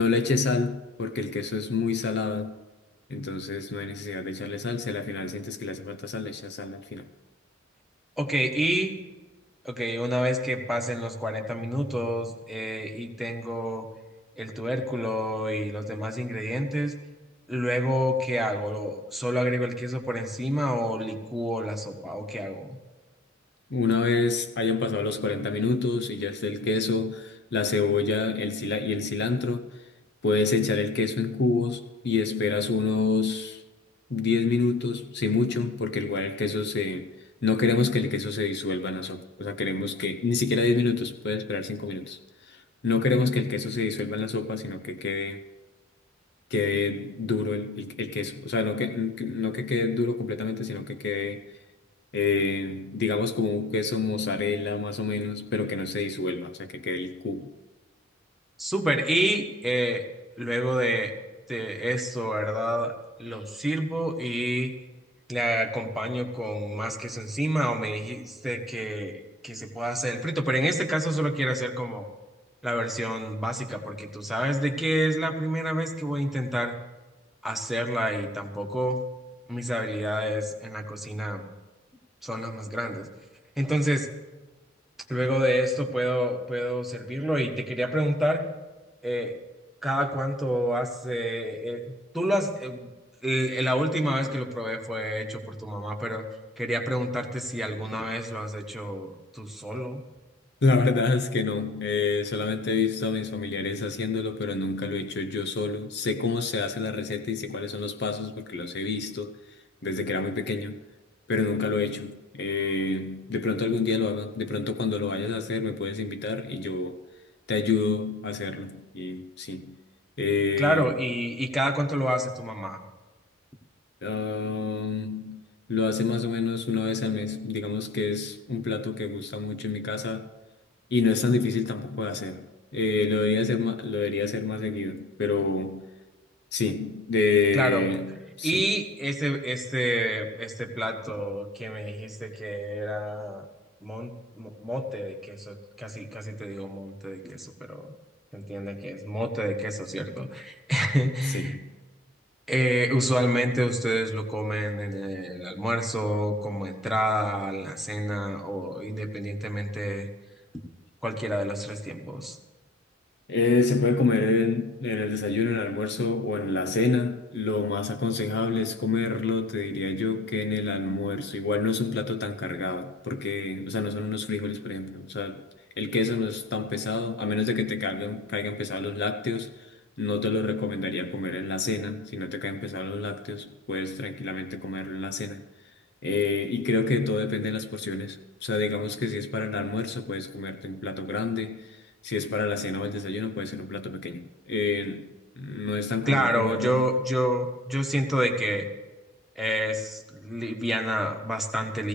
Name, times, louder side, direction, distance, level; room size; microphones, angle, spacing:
voice 1, 0.0-2.5 3.1-7.1 23.7-29.7 30.2-33.6 34.1-37.1 37.4-42.2 42.5-45.4 46.5-51.4 52.1-57.5 100.6-109.3 109.8-110.8 111.3-117.0 117.5-119.8 120.2-120.9 124.0-125.4 125.7-130.3 130.9-135.9 136.5-138.6 151.3-151.7 163.3-175.4 175.8-179.5 180.0-185.4 186.0-191.6 192.0-195.1 195.4-197.0, left 4 dB, 60° left, 0.7 m, -28 dB
voice 2, 8.2-8.9 9.6-13.9 14.4-17.0 17.5-22.8 58.6-60.0 60.4-61.1 61.5-62.9 63.2-64.7 65.3-72.1 72.6-76.7 77.4-79.0 79.5-81.4 82.2-83.1 83.6-84.1 85.1-88.4 89.0-89.3 89.8-92.9 93.2-96.2 96.6-100.0 120.6-122.8 137.5-137.9 138.4-143.4 143.8-147.9 148.3-151.6 152.5-160.1 161.0-162.4 196.1-198.7 199.4-201.9, equal, ahead, 1.3 m, -28 dB
17.5 x 16.0 x 3.4 m
head